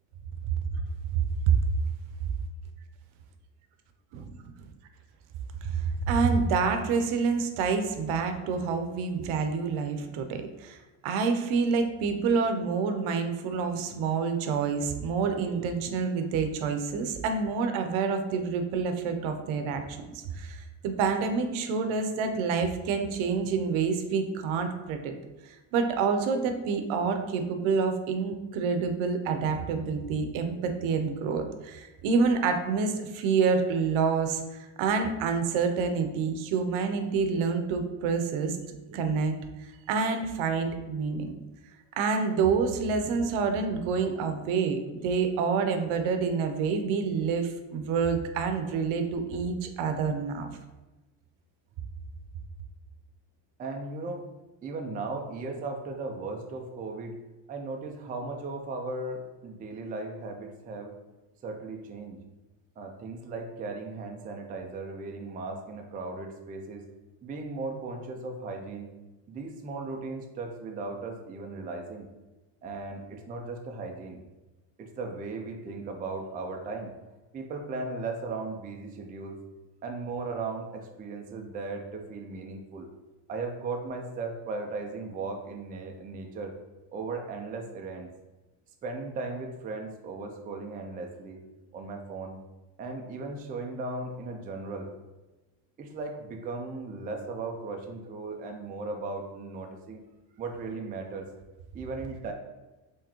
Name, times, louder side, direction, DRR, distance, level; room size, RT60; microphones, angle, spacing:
voice 1, 1.1-1.6 4.1-4.2 5.6-10.8 11.0-20.0 20.3-25.1 25.7-34.4 34.8-38.6 38.9-39.4 39.9-41.3 42.0-50.5, right 5 dB, 75° right, 7 dB, 0.7 m, -27 dB
voice 2, 53.6-54.2 54.6-57.2 57.5-61.0 61.4-62.2 62.8-66.9 67.2-68.9 69.3-72.1 72.6-74.2 74.8-76.9 77.3-79.4 79.8-82.9 83.3-86.6 86.9-88.1 88.8-91.4 91.7-92.4 92.8-94.9 95.8-100.0 100.4-101.3 101.7-102.3, right 3 dB, 20° right, 3 dB, 0.3 m, -37 dB
3.6 x 3.0 x 2.9 m, 1.1 s
cardioid pair, 105°, 48 cm